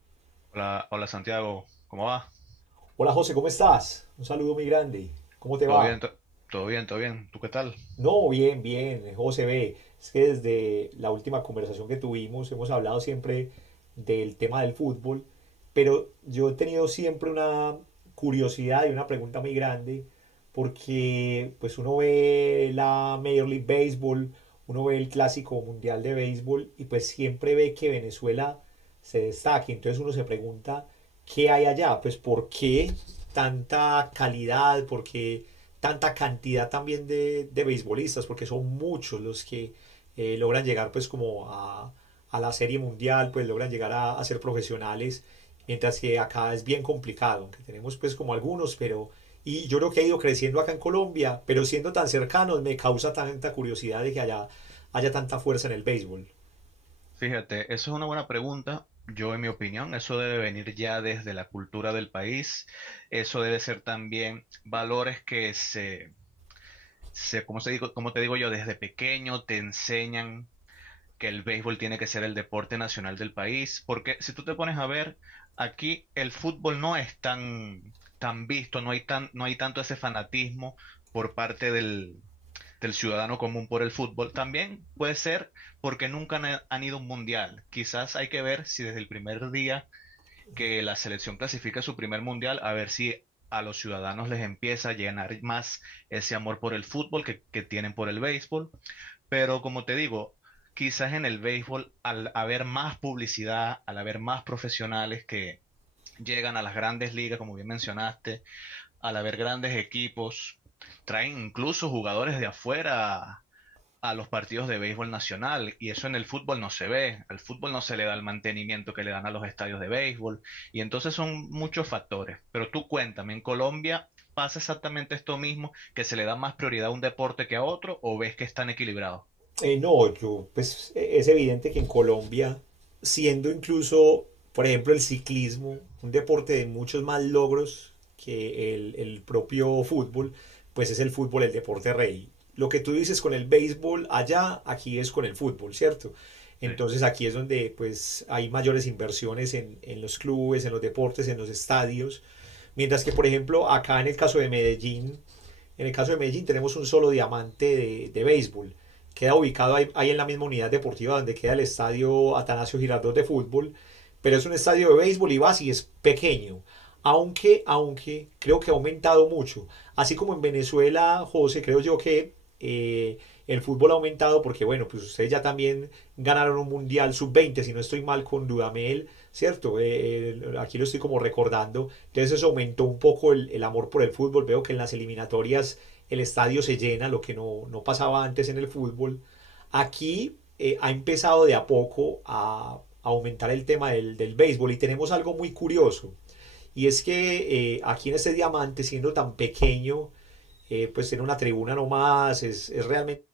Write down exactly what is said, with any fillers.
Hola, hola Santiago, ¿cómo va? Hola José, ¿cómo estás? Un saludo muy grande. ¿Cómo te ¿Todo bien? va? to- ¿Todo bien? ¿Todo bien? ¿Tú qué tal? No, bien, bien, José B. Es que desde la última conversación que tuvimos hemos hablado siempre del tema del fútbol, pero yo he tenido siempre una curiosidad y una pregunta muy grande porque pues uno ve la Major League Baseball, uno ve el Clásico Mundial de Béisbol y pues siempre ve que Venezuela se destaque. Entonces uno se pregunta, ¿qué hay allá? Pues ¿por qué tanta calidad? ¿Por qué tanta cantidad también de, de beisbolistas? Porque son muchos los que eh, logran llegar pues como a, a la serie mundial, pues logran llegar a, a ser profesionales, mientras que acá es bien complicado, aunque tenemos pues como algunos, pero y yo creo que ha ido creciendo acá en Colombia, pero siendo tan cercanos me causa tanta curiosidad de que haya, haya tanta fuerza en el béisbol. Fíjate, eso es una buena pregunta. Yo, en mi opinión, eso debe venir ya desde la cultura del país. Eso debe ser también valores que se, se, ¿cómo se digo, cómo te digo yo? Desde pequeño te enseñan que el béisbol tiene que ser el deporte nacional del país, porque si tú te pones a ver, aquí el fútbol no es tan, tan visto, no hay tan, no hay tanto ese fanatismo por parte del, del ciudadano común por el fútbol. También puede ser porque nunca han, han ido a un mundial. Quizás hay que ver si desde el primer día que la selección clasifica su primer mundial, a ver si a los ciudadanos les empieza a llenar más ese amor por el fútbol que, que tienen por el béisbol. Pero como te digo, quizás en el béisbol, al haber más publicidad, al haber más profesionales que llegan a las grandes ligas, como bien mencionaste, al haber grandes equipos, traen incluso jugadores de afuera a los partidos de béisbol nacional, y eso en el fútbol no se ve. Al fútbol no se le da el mantenimiento que le dan a los estadios de béisbol, y entonces son muchos factores. Pero tú cuéntame, ¿en Colombia pasa exactamente esto mismo, que se le da más prioridad a un deporte que a otro, o ves que están equilibrados? Eh, no, yo, pues eh, es evidente que en Colombia, siendo incluso, por ejemplo, el ciclismo, un deporte de muchos más logros que el, el propio fútbol, pues es el fútbol el deporte rey. Lo que tú dices con el béisbol allá, aquí es con el fútbol, ¿cierto? Sí. Entonces aquí es donde pues hay mayores inversiones en, en los clubes, en los deportes, en los estadios. Mientras que, por ejemplo, acá en el caso de Medellín, en el caso de Medellín tenemos un solo diamante de, de béisbol. Queda ubicado ahí, ahí en la misma unidad deportiva donde queda el estadio Atanasio Girardot de fútbol, pero es un estadio de béisbol y va así, es pequeño. Aunque, aunque creo que ha aumentado mucho. Así como en Venezuela, José, creo yo que eh, el fútbol ha aumentado porque, bueno, pues ustedes ya también ganaron un mundial sub veinte, si no estoy mal, con Dudamel, ¿cierto? Eh, aquí lo estoy como recordando. Entonces eso aumentó un poco el, el amor por el fútbol. Veo que en las eliminatorias el estadio se llena, lo que no, no pasaba antes en el fútbol. Aquí eh, ha empezado de a poco a, a aumentar el tema del, del béisbol y tenemos algo muy curioso. Y es que eh, aquí en este diamante, siendo tan pequeño, eh, pues tiene una tribuna nomás, es, es realmente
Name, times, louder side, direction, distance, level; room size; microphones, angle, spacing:
voice 1, 0.5-1.6 1.9-2.3 5.7-6.1 6.5-8.0 57.2-58.8 59.1-64.4 64.7-66.1 66.6-66.9 67.1-77.8 78.2-82.2 82.6-93.2 93.5-100.3 100.8-105.6 106.1-110.5 110.8-113.4 113.7-113.8 114.0-124.0 124.4-129.2 146.6-146.8, right 2 dB, 10° right, 0.3 m, -32 dB
voice 2, 3.0-5.1 5.4-5.9 8.0-9.8 10.1-13.5 14.0-15.2 15.8-17.8 18.2-20.1 20.5-24.4 24.7-28.6 29.1-30.8 31.3-33.0 33.3-35.4 35.8-39.7 40.2-41.9 42.3-45.2 45.7-49.1 49.5-56.2 90.5-90.6 129.6-132.6 133.0-134.2 134.5-137.9 138.3-142.3 142.6-158.7 159.2-172.3 172.6-190.3 190.6-196.1 196.4-200.1 200.7-203.1, right 3 dB, 35° right, 1.0 m, -25 dB
2.9 x 2.2 x 2.4 m
cardioid pair, 90°, 20 cm